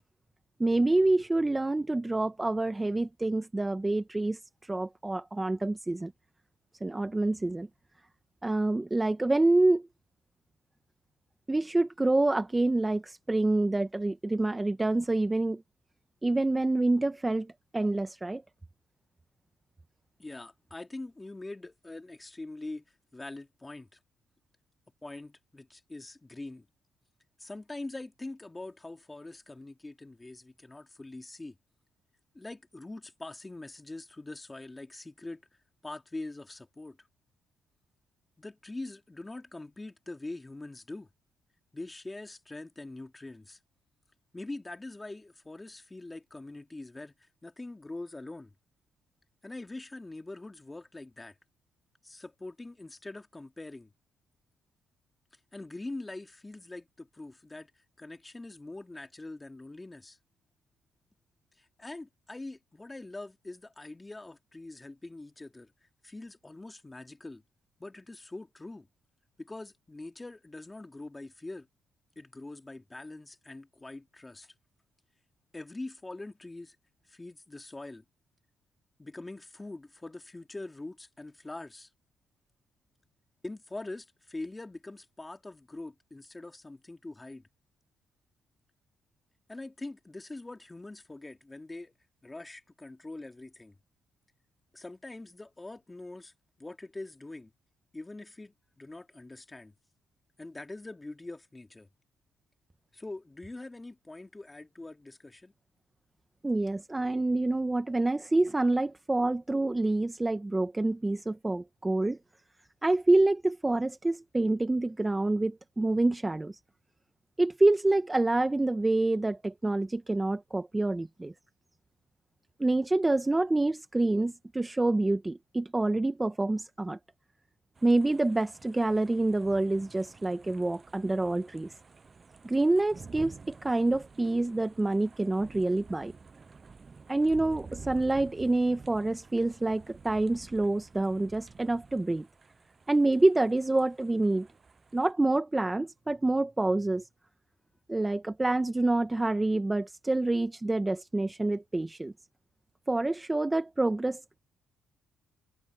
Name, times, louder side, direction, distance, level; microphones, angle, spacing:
voice 1, 0.6-6.1 6.8-7.7 8.4-9.8 11.5-15.6 16.2-18.4 106.4-112.2 112.8-116.6 117.4-121.3 122.6-127.0 127.8-131.7 132.4-136.1 137.1-142.3 142.9-144.5 144.9-147.0 147.9-152.1 152.9-154.4, right 2 dB, 15° right, 0.8 m, -27 dB
voice 2, 20.2-22.8 23.1-24.0 25.0-26.7 27.4-31.6 32.3-35.4 35.8-37.0 38.4-41.1 41.7-43.6 44.3-47.1 47.4-48.5 49.4-51.4 52.0-53.9 55.5-57.7 58.0-60.2 61.6-65.7 66.0-67.4 67.8-68.9 69.4-71.7 72.2-74.5 75.5-76.8 77.1-78.0 79.0-81.9 83.4-87.4 89.5-91.9 92.2-93.7 94.7-96.3 96.6-97.5 97.9-99.7 100.4-101.9 102.9-105.5, left 2 dB, 15° left, 2.6 m, -43 dB
sound 1, 127.8-145.1, right 4 dB, 35° right, 7.1 m, -51 dB
cardioid pair, 90°, 0 cm